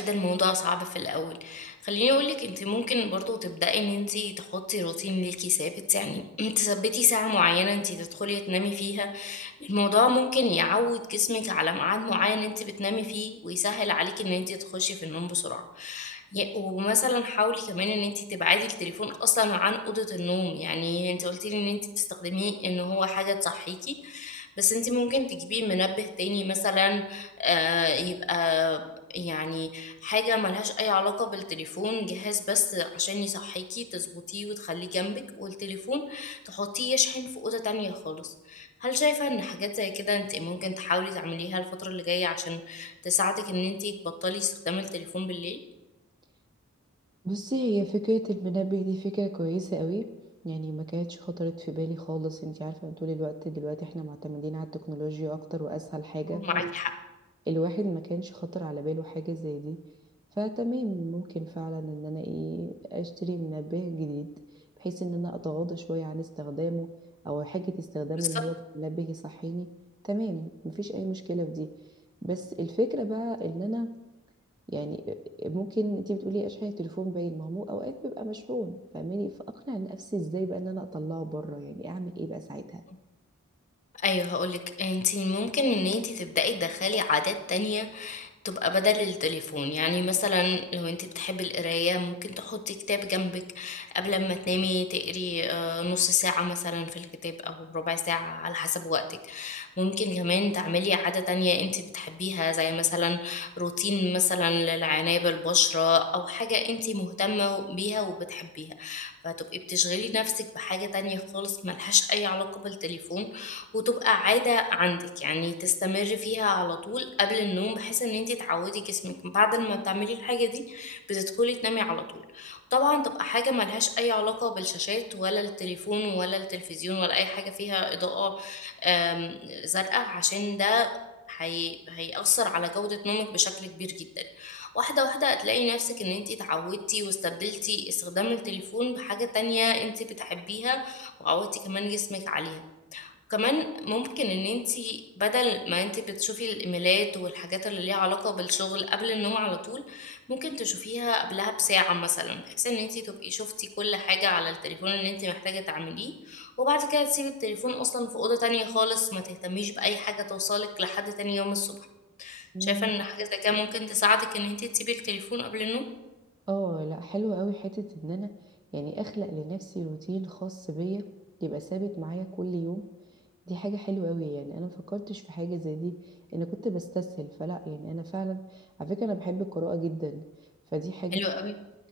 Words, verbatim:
الموضوع صعب في الأول. خلّيني أقول لِك أنتِ ممكن برضه تبدئي إن أنتِ تحطّي روتين ليكِ ثابت، يعني تثبّتي ساعة معيّنة أنتِ تدخلي تنامي فيها. الموضوع ممكن يعوّد جسمِك على ميعاد معيّن أنتِ بتنامي فيه، ويسهّل عليكِ إن أنتِ تخشي في النوم بسرعة. ي ومثلًا حاولي كمان إن أنتِ تبعدي التليفون أصلًا عن أوضة النوم، يعني أنتِ قُلتِ لي إن أنتِ بتستخدميه إن هو حاجة تصحّيكِ، بس أنتِ ممكن تجيبي منبه تاني مثلًا آآ يبقى يعني حاجة ما لهاش أي علاقة بالتليفون، جهاز بس عشان يصحّيكِ تضبطيه وتخلّيه جنبِك، والتليفون تحطّيه يشحن في أوضة تانية خالص. هل شايفة إن حاجات زي كده أنتِ ممكن تحاولي تعمليها الفترة اللي جاية عشان تساعدِك إن أنتِ تبطّلي استخدام التليفون بالليل؟ بُصّي، هي فكرة المنبه دي فكرة كويسة أوي، يعني ما كانتش خطرت في بالي خالص. أنتِ عارفة طول الوقت دلوقتي إحنا معتمدين على التكنولوجيا أكتر وأسهل حاجة، معاكِ حق. فالواحد ما كانش خاطر على باله حاجة زي دي. فتمام، ممكن فعلًا إن أنا إيه، أشتري منبه جديد، بحيث إن أنا أتغاضى شوية عن استخدامه، أو حاجة استخدام اللي هو بالضبط. المنبه يصحيني. تمام، ما فيش أي مشكلة في دي. بس الفكرة بقى إن أنا يعني أ ممكن أنتِ بتقولي أشحن التليفون باين، ما هو أوقات بيبقى مشحون، فاهماني؟ فأقنع نفسي إزاي بقى إن أنا أطلّعه برّه، يعني أعمل إيه بقى ساعتها؟ أيوه هاقول لِك، أنتِ ممكن إن أنتِ تبدئي تدخّلي عادات تانية تبقى بدل التليفون، يعني مثلًا لو أنتِ بتحبي القراية ممكن تحطي كتاب جنبِك قبل أمّا تنامي تقري آآ نُص ساعة مثلًا في الكتاب أو ربع ساعة على حسب وقتِك. ممكن كمان تعملي عادة تانية أنتِ بتحبيها زي مثلًا روتين مثلًا للعناية بالبشرة أو حاجة أنتِ مهتمة بيها وبتحبيها، فتبقي بتشغلي نفسِك بحاجة تانية خالص ما لهاش أي علاقة بالتليفون، وتبقى عادة عندِك، يعني تستمري فيها على طول قبل النوم بحيث إن أنتِ تعودي جسمِك بعد ما بتعملي الحاجة دي بتدخلي تنامي على طول. طبعًا تبقى حاجة ما لهاش أي علاقة بالشاشات ولا التليفون ولا التلفزيون ولا أي حاجة فيها إضاءة آمم زرقا، عشان ده هي هيأثّر على جودة نومِك بشكل كبير جدًا. واحدة، واحدة هتلاقي نفسِك إن أنتِ اتعودتِ واستبدلتِ استخدام التليفون بحاجة تانية أنتِ بتحبيها، وعودتِ كمان جسمِك عليها. كمان ممكن إن أنتِ بدل ما أنتِ بتشوفي الإيميلات والحاجات اللي ليها علاقة بالشغل قبل النوم على طول، ممكن تشوفيها قبلها بساعة مثلًا، بحيث إن أنتِ تبقي شُفتِ كل حاجة على التليفون اللي أنتِ محتاجة تعمليه، وبعد كده تسيبي التليفون أصلًا في أوضة تانية خالص، ما تهتميش بأي حاجة توصلِك لحد تاني يوم الصبح. شايفة إمم. إن حاجة زي كده ممكن تساعدِك إن أنتِ تسيبي التليفون قبل النوم؟ آه، لأ حلو أوي حتّة إن أنا يعني أخلق لنفسي روتين خاص بيّا، يبقى ثابت معايا كل يوم. دي حاجة حلوة أوي، يعني أنا ما فكّرتش في حاجة زي دي، أنا كنت باستسهل. فلأ، يعني أنا فعلًا على فكرة أنا باحب القراءة جدًا، فدي حاجة حلو أوي.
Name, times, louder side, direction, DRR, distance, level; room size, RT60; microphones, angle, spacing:
voice 1, 0.0-28.9 29.1-43.9 44.2-45.6 56.3-56.9 68.2-68.3 84.0-130.9 131.3-134.1 134.4-142.6 142.9-161.7 162.2-165.8 181.1-181.6, left 4 dB, 35° left, 8 dB, 0.8 m, -28 dB
voice 2, 47.2-50.1 50.4-56.7 57.5-59.8 60.4-64.3 64.8-66.9 67.2-69.7 70.0-71.7 72.2-73.9 74.7-79.3 79.7-82.8 162.5-162.9 166.5-168.3 168.7-171.0 171.4-172.8 173.5-180.2 180.7-181.2, right 1 dB, 20° right, 8 dB, 0.4 m, -32 dB
16.5 x 10.0 x 3.3 m, 1.1 s
head